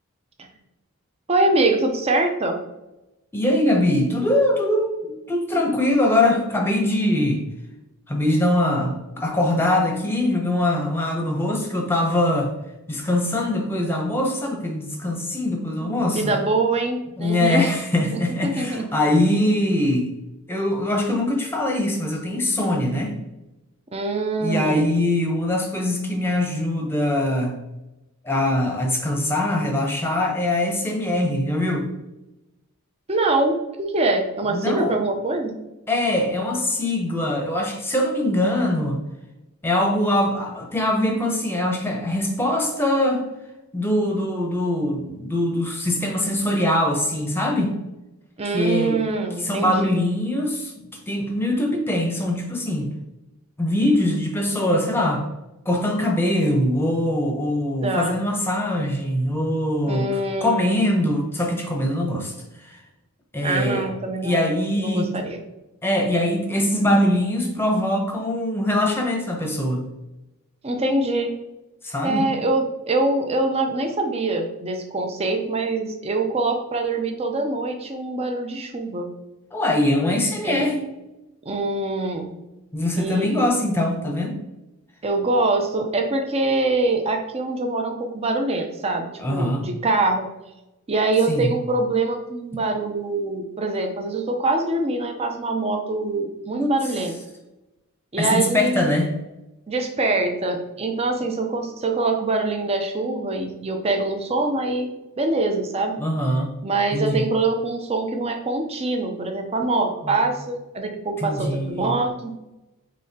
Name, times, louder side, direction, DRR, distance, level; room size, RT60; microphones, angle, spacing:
voice 1, 1.3-2.6 15.8-17.7 18.1-18.9 23.9-24.9 33.1-35.5 48.4-50.0 57.8-58.2 59.9-60.8 63.4-64.4 64.8-65.4 70.6-71.3 72.0-79.1 80.4-80.7 81.5-82.3 83.0-83.3 85.0-90.2 90.9-97.1 98.1-98.9 99.7-105.9 106.6-112.3, right 2 dB, 25° right, 4 dB, 0.6 m, -24 dB
voice 2, 3.3-7.4 8.1-12.5 12.9-16.3 17.2-20.1 20.5-23.1 24.4-27.6 28.2-31.9 34.5-34.9 35.9-39.0 39.6-43.2 43.7-47.8 48.5-49.1 49.4-50.7 51.1-52.9 53.6-55.2 55.6-60.1 60.4-62.3 62.6-62.8 63.3-63.9 64.2-65.1 65.8-69.8 71.8-72.3 79.5-80.8 82.7-84.4 89.2-89.7 91.3-91.5 96.6-96.7 98.2-99.1 106.0-106.5 106.9-107.2 110.0-110.2 111.2-111.9, left 1 dB, 10° left, 1 dB, 0.8 m, -22 dB
5.4 x 3.1 x 2.8 m, 0.97 s
head